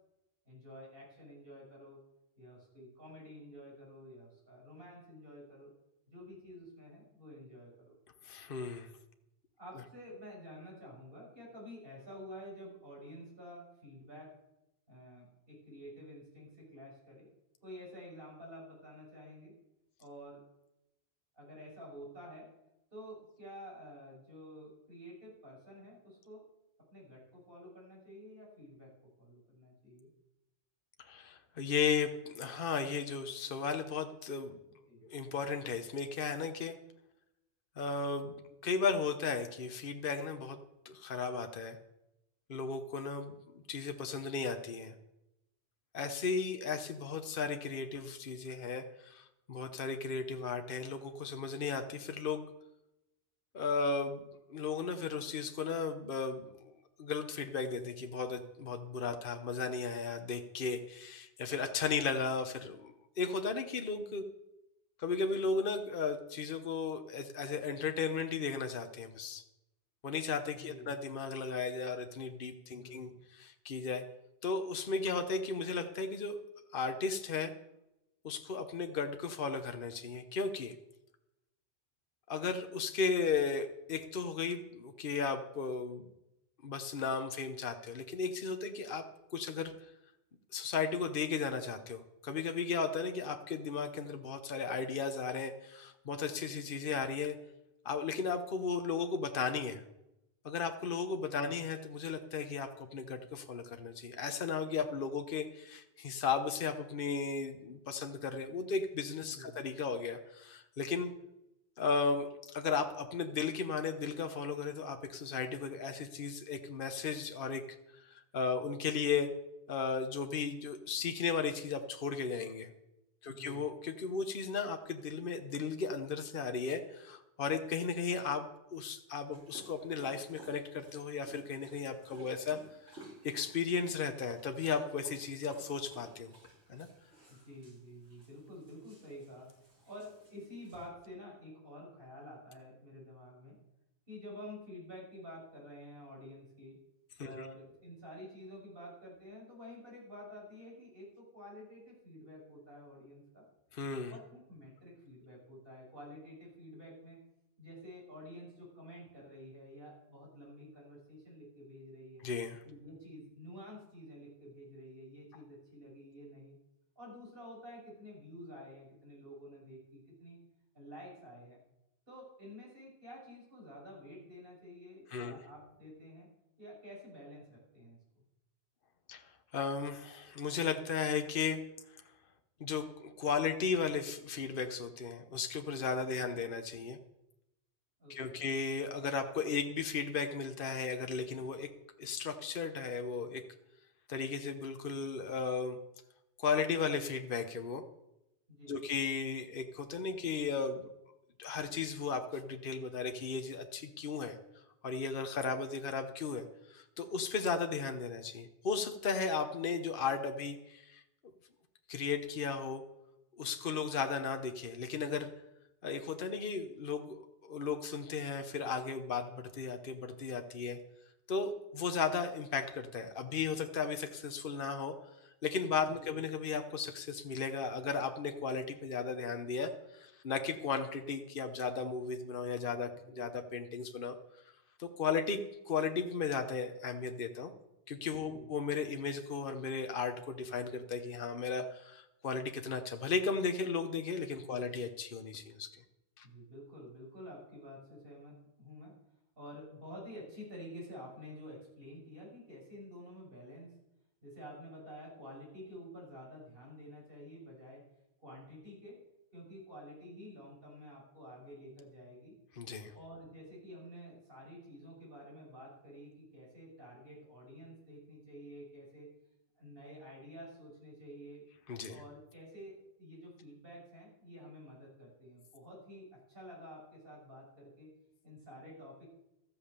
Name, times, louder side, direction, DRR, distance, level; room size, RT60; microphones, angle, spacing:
voice 1, 0.5-2.0 2.4-5.7 6.1-8.0 9.6-14.3 14.9-17.3 17.6-19.5 20.0-20.4 21.4-22.5 22.9-26.4 26.9-28.9 29.2-30.1 34.9-35.1 70.5-71.0 72.7-73.2 101.4-101.7 109.2-109.6 123.2-123.7 137.3-143.6 144.1-146.8 147.2-153.4 154.1-157.2 157.6-162.3 162.6-166.6 167.0-170.4 170.7-171.6 172.1-176.3 176.6-178.2 188.0-188.5 198.5-198.8 225.9-226.2 232.9-233.3 238.1-238.5 244.4-244.7 246.2-248.9 249.4-253.7 254.2-257.8 258.2-259.0 259.3-262.3 262.9-269.1 269.6-271.4 271.9-277.9 278.2-279.1, equal, 55° right, -3 dB, 6.1 m, -50 dB
voice 2, 8.2-8.9 31.0-34.6 35.0-36.8 37.8-38.3 38.6-41.8 42.5-44.9 45.9-52.5 53.5-54.2 54.5-56.5 57.0-64.2 65.0-69.4 70.0-74.0 74.4-76.4 76.7-77.5 78.2-80.8 82.3-86.1 86.6-89.1 89.3-89.7 90.5-97.4 97.8-99.8 100.4-111.1 111.8-117.6 118.0-119.3 119.7-122.7 123.2-132.6 132.9-136.3 136.7-136.9 147.2-147.5 153.7-154.2 162.2-162.6 175.1-175.4 179.1-179.2 179.5-181.6 182.6-187.0 188.1-191.7 192.0-193.4 194.1-195.8 196.4-197.8 198.7-200.9 201.4-204.4 204.8-211.0 211.9-212.8 213.4-215.3 215.8-220.8 221.3-224.9 225.4-234.2 234.8-237.5 237.9-245.7 246.2-246.3 262.6-262.9 271.7-272.0, left 5 dB, 55° left, 7 dB, 1.1 m, -35 dB
Dog, 129.3-140.9, right 1 dB, 90° right, 4.1 m, -57 dB
13.0 x 8.4 x 6.7 m, 0.87 s
omnidirectional pair, 1.2 m